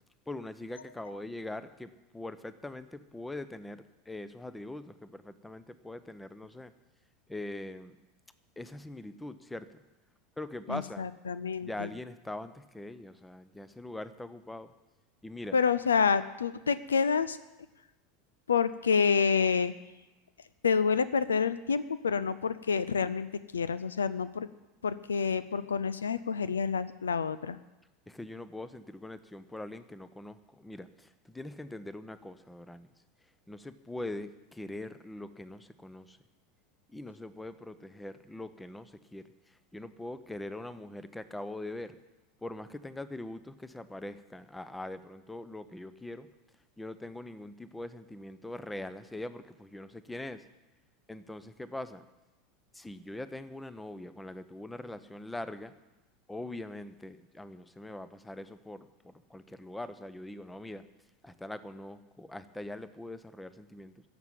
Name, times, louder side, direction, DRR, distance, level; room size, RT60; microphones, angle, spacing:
voice 1, 0.3-6.7 7.3-7.9 8.6-9.8 10.4-11.1 11.6-14.7 15.2-15.6 28.1-32.9 33.5-36.2 36.9-42.0 42.4-46.3 46.8-50.4 51.1-52.0 52.7-55.7 56.3-60.8 61.2-64.0, left 1 dB, 10° left, 14 dB, 0.8 m, -42 dB
voice 2, 10.7-11.9 15.5-17.4 18.5-19.7 20.6-23.3 23.5-24.5 24.8-27.6, left 6 dB, 80° left, 15 dB, 0.5 m, -28 dB
14.5 x 7.1 x 9.1 m, 1.0 s
figure-of-eight pair, 80°, 0 cm